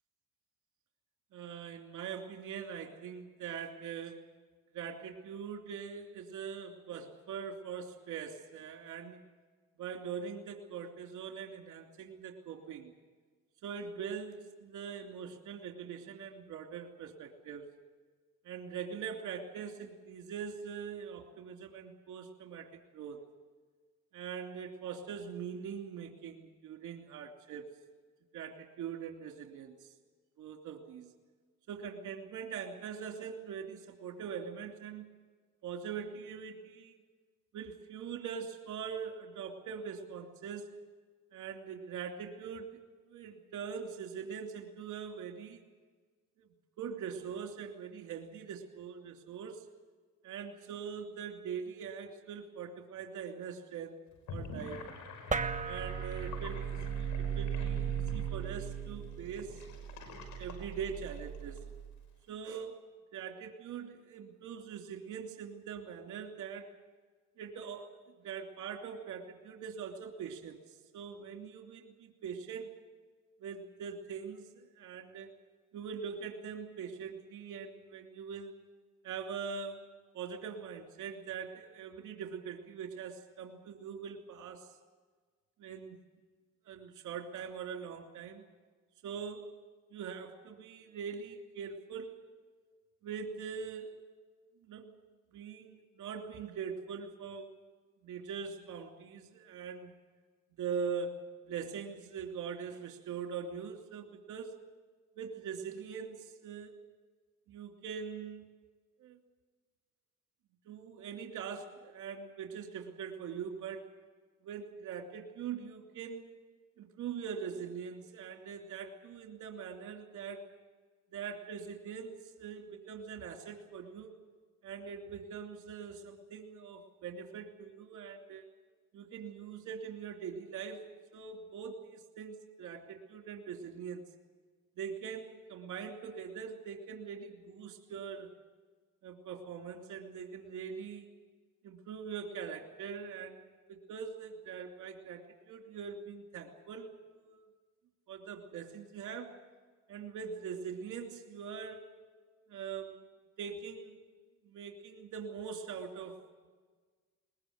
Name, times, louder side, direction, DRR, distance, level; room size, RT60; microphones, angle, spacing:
voice 1, 1.3-4.4 4.7-9.2 9.8-12.9 13.6-17.7 18.4-23.2 24.1-27.7 28.3-29.9 30.4-31.1 31.7-35.1 35.6-36.9 37.5-40.7 41.3-42.8 43.1-45.6 46.4-46.5 46.8-49.6 50.2-54.0 54.3-54.8 55.7-59.6 60.4-61.6 62.3-62.8 63.1-66.7 67.4-67.9 68.2-72.7 73.4-75.3 75.7-78.6 79.0-79.9 80.1-84.8 85.6-86.0 86.6-88.4 89.0-89.5 89.9-92.2 93.0-93.9 94.7-94.9 95.3-97.6 98.0-99.9 100.6-104.6 105.2-106.8 107.5-108.5 109.0-109.2 110.7-113.9 114.4-116.3 116.8-120.5 121.1-124.1 124.6-128.4 128.9-130.8 131.1-134.0 134.8-138.3 139.0-141.1 141.6-143.4 143.7-147.4 148.1-149.4 149.9-151.9 152.5-153.0 153.4-154.0 154.4-156.2, right 6 dB, 75° right, 3 dB, 2.8 m, -42 dB
Gurgling / Sink (filling or washing), 54.1-61.6, left 3 dB, 85° left, 5.8 m, -48 dB
sound 1, 55.3-62.0, right 7 dB, 25° right, 1.3 m, -37 dB
22.0 x 21.0 x 8.0 m, 1.4 s
cardioid pair, 90°, 30 cm